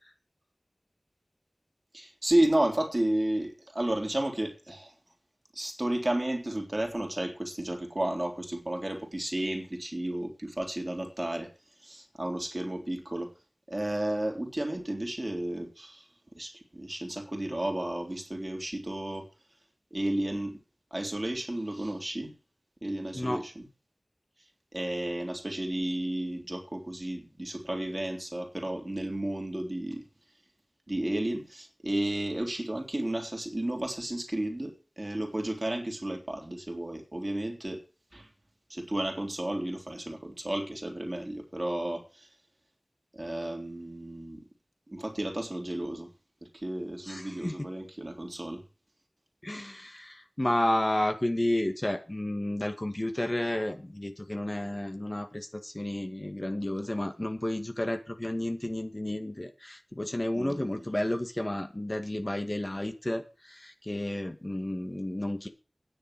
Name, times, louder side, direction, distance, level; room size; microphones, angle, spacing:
voice 1, 1.9-4.9 5.5-11.5 11.8-13.3 13.7-16.0 16.3-19.3 19.9-20.6 20.9-22.3 22.8-23.7 24.7-30.0 30.9-37.8 38.1-38.3 38.7-42.3 43.1-44.4 44.9-46.1 46.5-48.6 60.3-60.8, right 1 dB, 40° right, 3.5 m, -32 dB
voice 2, 23.1-23.5 47.0-47.7 49.4-65.5, left 1 dB, 35° left, 2.0 m, -31 dB
10.0 x 7.0 x 8.5 m
wide cardioid pair, 40°, 0 cm